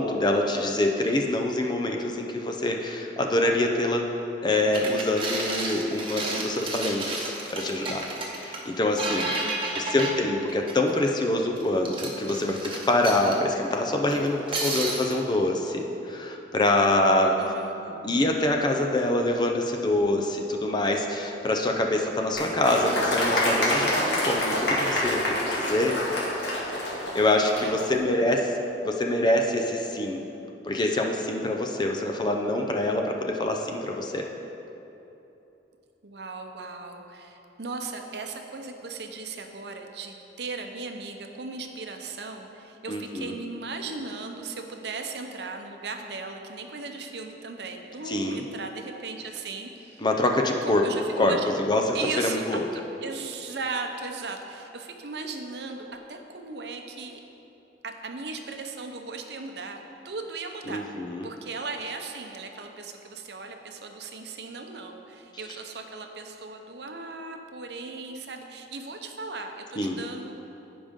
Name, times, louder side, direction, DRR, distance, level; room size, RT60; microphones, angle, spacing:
voice 1, 0.0-4.1 4.4-8.0 8.4-9.3 9.7-17.4 18.0-25.9 27.1-28.5 28.8-30.2 30.6-34.2 42.9-43.3 48.1-48.4 50.0-50.8 51.2-52.7 60.7-61.3 69.8-70.0, left 1 dB, 25° left, 2 dB, 0.6 m, -25 dB
sound 1, 4.7-11.1 11.6-13.4 14.1-15.2, right 2 dB, 30° right, 1.1 m, -32 dB
voice 2, 9.4-10.0 17.4-18.1 27.6-28.1 36.0-50.1 50.6-51.5 51.9-57.2 57.8-60.9 61.2-70.3, right 3 dB, 65° right, 4 dB, 0.7 m, -37 dB
Applause, 22.3-27.9, left 1 dB, 85° left, 1.9 m, -27 dB
15.0 x 5.2 x 3.7 m, 3.0 s
head